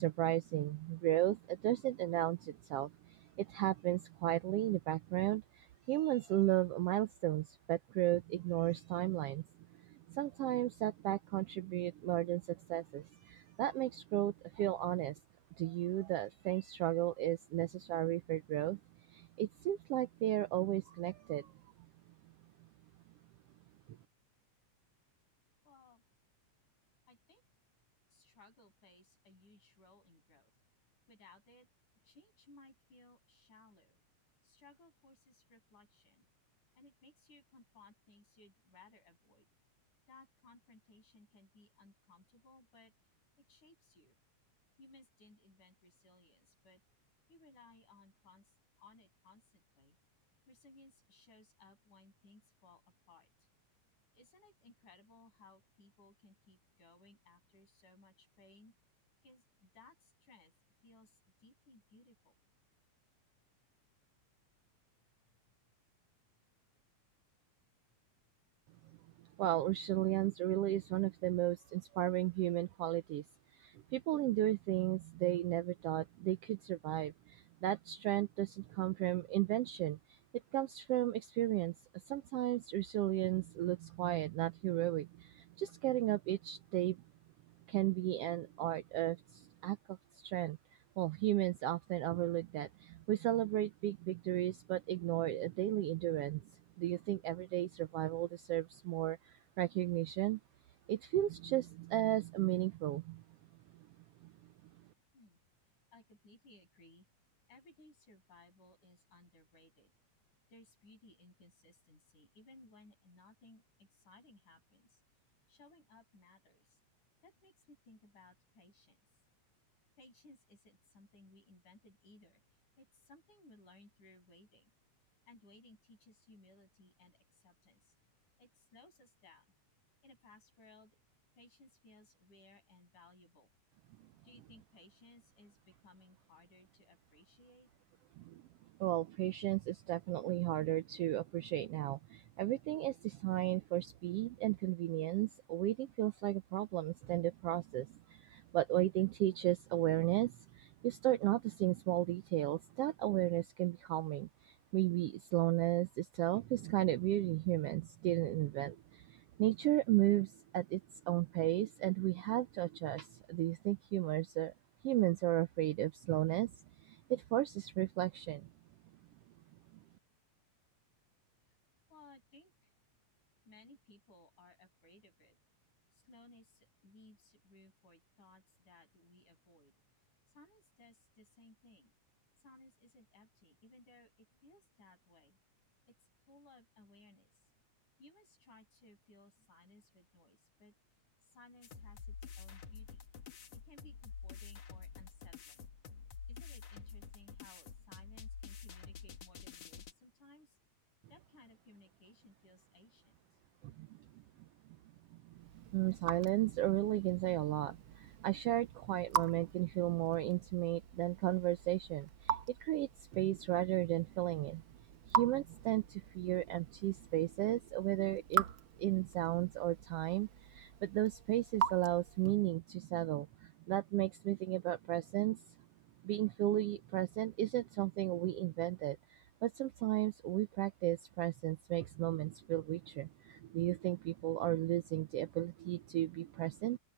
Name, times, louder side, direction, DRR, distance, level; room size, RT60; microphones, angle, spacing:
voice 1, 0.0-2.9 3.4-5.4 5.9-9.4 10.1-12.4 12.7-15.1 15.6-18.8 19.1-21.5 69.4-73.2 73.6-77.1 77.6-80.0 80.5-81.7 82.1-85.1 85.6-87.0 87.7-89.2 89.6-89.8 90.2-90.6 91.0-96.4 96.8-99.2 99.6-100.4 100.9-103.2 138.8-147.9 148.3-150.3 150.8-154.3 154.7-158.7 159.4-160.8 161.1-164.5 164.8-166.5 167.1-168.5 205.7-207.8 208.2-212.3 212.6-214.6 215.1-218.5 218.8-220.3 220.6-223.3 223.7-225.4 226.0-229.0 229.4-236.8, right 15 dB, 90° right, 1.3 m, -34 dB
voice 2, 25.6-26.0 27.1-27.4 28.1-30.5 31.1-31.7 32.0-34.0 34.4-36.3 36.8-39.5 40.1-42.9 43.5-44.2 44.8-46.8 47.3-48.4 48.8-50.0 50.5-52.8 53.1-53.3 54.1-58.7 59.2-60.5 60.8-62.3 105.1-105.4 105.9-107.1 107.5-109.9 110.5-115.0 115.5-116.8 117.2-119.0 120.0-122.4 122.8-124.7 125.3-127.9 128.4-129.5 130.0-131.0 131.4-133.5 134.2-137.7 171.9-172.7 173.5-175.4 175.9-179.7 180.3-181.9 182.4-185.4 185.9-186.0 186.3-187.3 188.0-190.7 191.2-193.1 193.5-195.7 196.3-200.6 201.1-203.4, left 2 dB, 85° left, 9.1 m, -62 dB
sound 1, 191.6-199.9, left 6 dB, 60° left, 2.5 m, -49 dB
Raindrop / Drip, 205.3-222.5, right 8 dB, 65° right, 1.2 m, -41 dB
open air
omnidirectional pair, 3.4 m